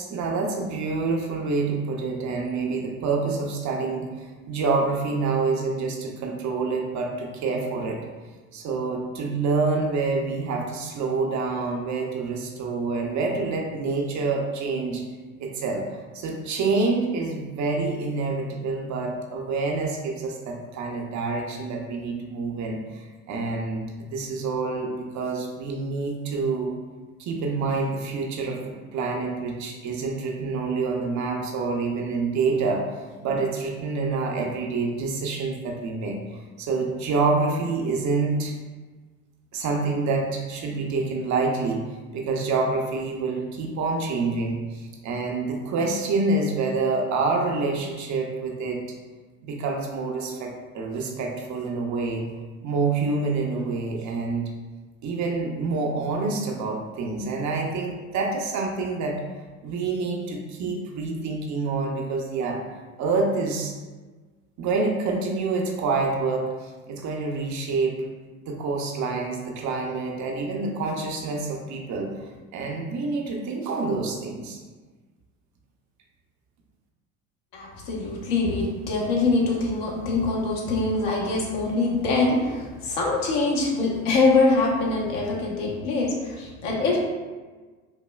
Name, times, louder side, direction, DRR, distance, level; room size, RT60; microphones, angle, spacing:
voice 1, 0.0-8.0 8.5-15.0 15.4-15.8 16.1-26.7 27.2-32.9 33.2-38.5 39.5-41.8 42.1-48.8 49.4-52.3 52.6-54.5 55.0-59.2 59.6-62.6 63.0-63.8 64.6-68.0 68.4-74.6, right 3 dB, 45° right, 1 dB, 0.7 m, -27 dB
voice 2, 77.5-87.0, left 3 dB, 65° left, -3 dB, 1.1 m, -24 dB
5.3 x 2.1 x 2.3 m, 1.3 s
hypercardioid pair, 75°, 40 cm